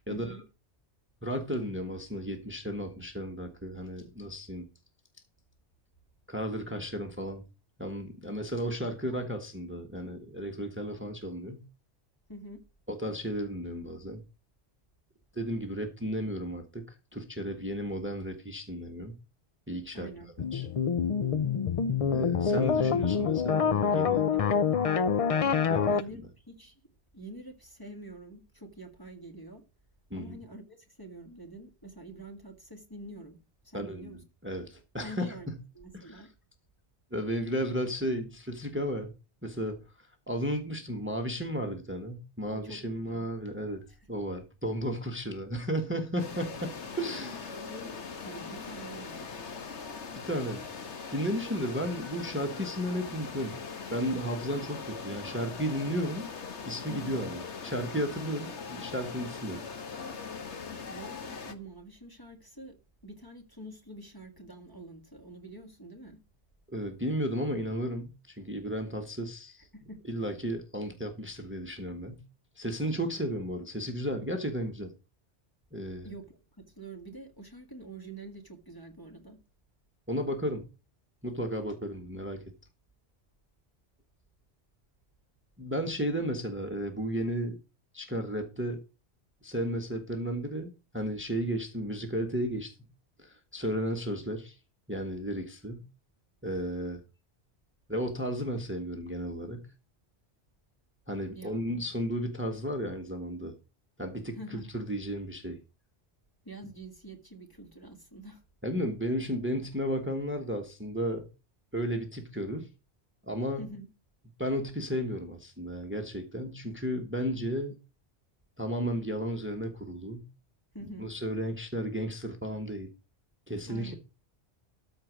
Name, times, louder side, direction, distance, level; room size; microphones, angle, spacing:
voice 1, 0.1-0.4 12.3-12.6 19.9-20.3 22.5-22.6 24.3-24.8 25.9-26.2 26.5-26.7 27.1-29.6 30.1-33.4 33.6-34.2 35.0-35.5 35.8-36.3 42.5-43.3 47.7-49.3 56.9-57.2 60.9-62.8 63.0-66.2 69.7-70.0 76.0-79.4 101.3-101.6 104.3-104.7 106.5-108.4 113.6-113.9 120.7-121.1 123.7-123.9, right 1 dB, 20° left, 1.8 m, -46 dB
voice 2, 1.2-4.6 6.3-7.4 7.8-11.7 12.9-14.2 15.3-19.1 19.7-20.1 20.5-20.7 22.1-24.3 25.7-25.9 30.1-30.4 33.7-35.6 35.9-36.2 37.1-39.1 39.4-39.8 40.3-47.6 50.1-50.6 51.1-53.6 53.9-56.3 56.6-59.6 66.7-69.7 70.1-72.2 72.6-74.9 75.7-76.1 80.1-80.7 81.2-82.4 85.6-87.6 87.9-88.8 89.4-92.7 93.2-94.6 94.9-95.9 96.4-97.0 97.9-99.6 101.1-103.5 104.0-105.6 108.6-111.3 111.7-112.7 113.3-113.7 114.4-117.8 118.6-120.3 121.0-122.9 123.5-123.9, equal, 10° right, 1.3 m, -34 dB
sound 1, 20.4-26.0, left 6 dB, 45° left, 0.5 m, -26 dB
sound 2, 46.2-61.5, left 5 dB, 85° left, 1.5 m, -41 dB
13.5 x 4.6 x 6.2 m
omnidirectional pair, 1.1 m